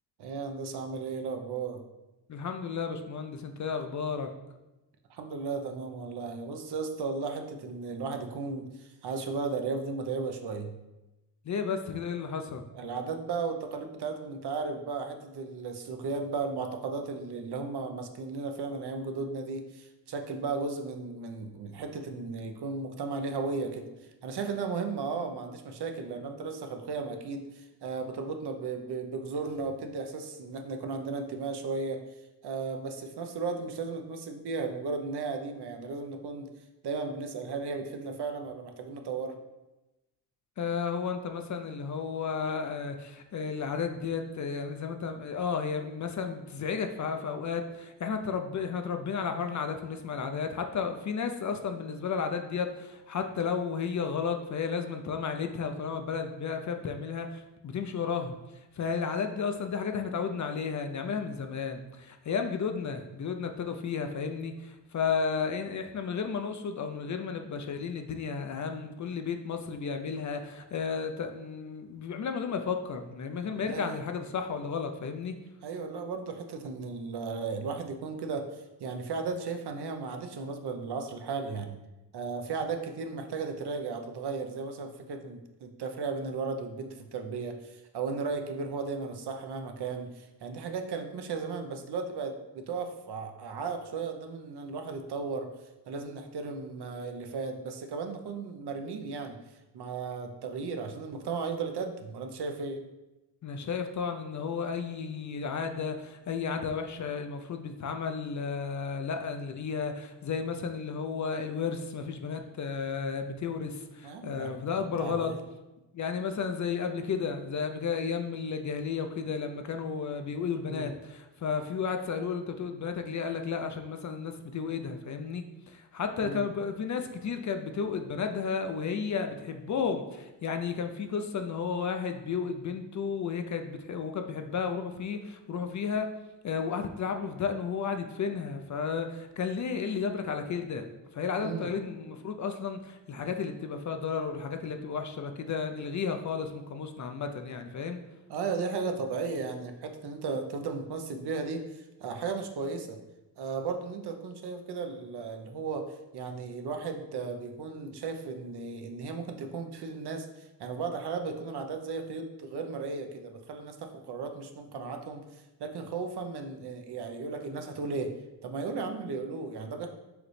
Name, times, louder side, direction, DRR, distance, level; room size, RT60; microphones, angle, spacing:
voice 1, 0.2-1.8 5.1-10.7 12.7-23.9 24.2-32.0 32.4-36.5 36.8-39.3 73.6-74.0 75.6-78.5 78.8-81.7 82.1-95.5 95.9-99.4 99.7-102.8 114.0-115.4 120.7-120.9 126.2-126.4 141.4-141.7 148.3-153.0 153.4-168.1 168.4-169.9, right 4 dB, 65° right, 5 dB, 0.6 m, -35 dB
voice 2, 2.3-4.3 11.4-12.7 40.6-75.3 103.4-115.3 115.9-136.1 136.4-140.8 141.1-148.0, left 6 dB, 45° left, 6 dB, 0.4 m, -33 dB
4.9 x 3.1 x 3.1 m, 1.0 s
cardioid pair, 85°, 44 cm